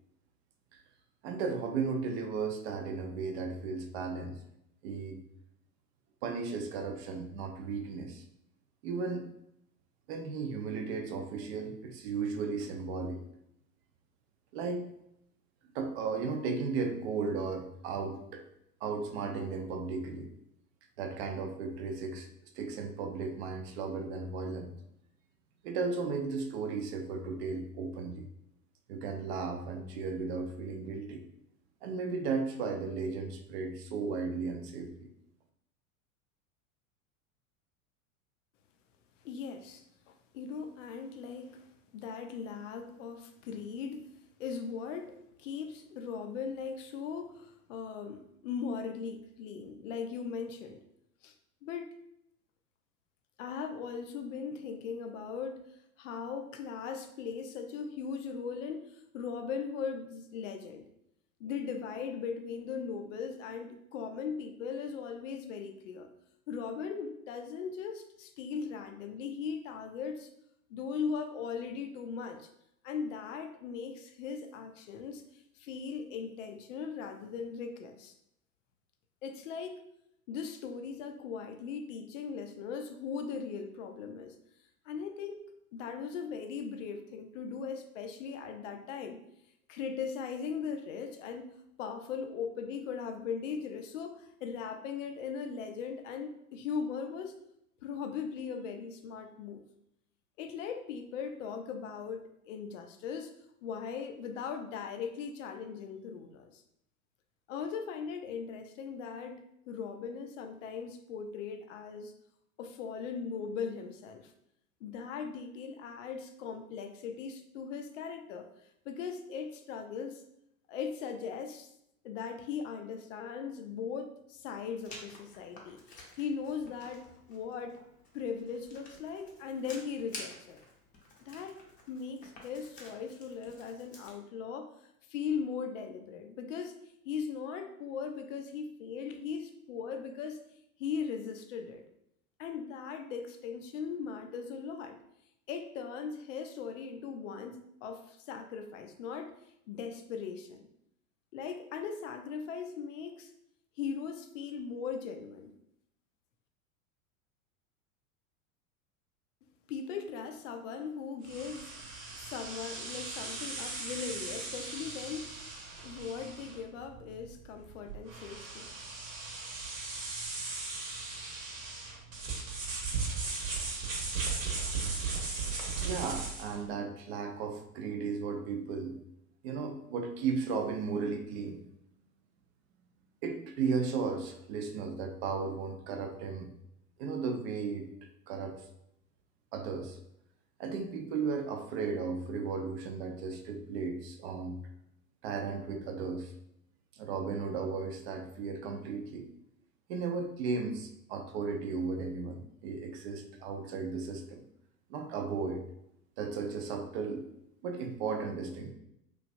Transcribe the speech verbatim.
And the Robin Hood delivers that in a way that feels balanced. He punishes corruption, not weakness. Even when he humiliates official, it's usually symbolic. Like t- uh, you know, taking their gold or out outsmarting them publicly. That kind of victory sticks, sticks in public minds longer than violence. It also makes the story safer to tell openly. You can laugh and cheer without feeling guilty. And maybe that's why the legend spread so widely and safely. Yes, you know, and like that lack of greed is what keeps Robin like so um, morally clean, like you mentioned. But I have also been thinking about how class plays such a huge role in Robin Hood's legend. The divide between the nobles and common people is always very clear. Robin doesn't just steal randomly, he targets those who have already too much, and that makes his actions feel intentional rather than reckless. It's like the stories are quietly teaching listeners who the real problem is. And I think that was a very brave thing to do, especially at that time. Criticizing the rich and powerful openly could have been dangerous. So, wrapping it in a legend and humor was probably a very smart move. It let people talk about injustice why without directly challenging the rulers. I also find it interesting that Robin is sometimes portrayed as a fallen noble himself. That detail adds complexities to his character because it struggles, it suggests that he understands both sides of the society. He knows that what privilege looks like and then he rejects it. That makes his choice to live as an outlaw feel more deliberate because he's not poor because he failed, he's poor because he resisted it. And that distinction matters a lot. It turns his story into one of sacrifice, not desperation. Like, and a sacrifice makes heroes feel more genuine. People trust someone who gives someone like something up willingly, especially when what they give up is comfort and safety. Yeah, and that lack of greed is what people, you know, what keeps Robin morally clean. It reassures listeners that power won't corrupt him, you know, the way it corrupts others. I think people were afraid of revolution that just plays on tyrant with others. Robin Hood avoids that fear completely. He never claims authority over anyone. He exists outside the system, not above it. That's such a subtle but important distinction.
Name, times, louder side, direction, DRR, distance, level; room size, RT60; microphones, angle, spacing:
voice 1, 1.2-4.4 4.8-5.2 6.2-8.2 8.8-9.3 10.1-13.2 14.5-14.9 15.7-18.4 18.8-20.3 21.0-22.3 22.6-24.7 25.6-28.3 28.9-31.2 31.8-35.1 175.8-179.0 179.4-181.6 183.2-186.5 187.0-187.9 188.3-188.6 189.5-190.0 190.6-194.6 195.2-196.3 196.9-199.3 199.9-204.4 204.9-205.7 206.2-207.2 207.6-208.7, right 4 dB, 50° right, 5 dB, 0.5 m, -35 dB
voice 2, 39.2-39.8 40.3-50.8 51.2-51.3 51.6-51.9 53.4-60.8 61.4-66.1 66.5-70.3 70.7-72.5 72.8-78.1 79.2-79.8 80.3-84.4 84.9-85.4 85.7-89.2 89.7-91.5 91.8-97.3 97.8-99.6 100.4-103.3 103.6-106.6 107.5-112.1 112.6-114.3 114.8-118.5 118.9-120.2 120.7-121.7 122.0-127.8 128.1-130.6 131.2-131.6 131.9-134.7 135.1-136.7 137.1-140.4 140.8-141.9 142.4-145.0 145.5-149.3 149.7-150.7 151.3-153.3 153.8-155.5 159.7-161.8 162.2-165.4 165.8-168.7, left 6 dB, 60° left, 5 dB, 0.5 m, -39 dB
Writing, 124.8-134.2, left 2 dB, 20° left, 0.6 m, -51 dB
sound 1, 161.2-176.6, right 4 dB, 65° right, 0.9 m, -38 dB
3.1 x 2.3 x 2.5 m, 0.77 s
figure-of-eight pair, 85°, 42 cm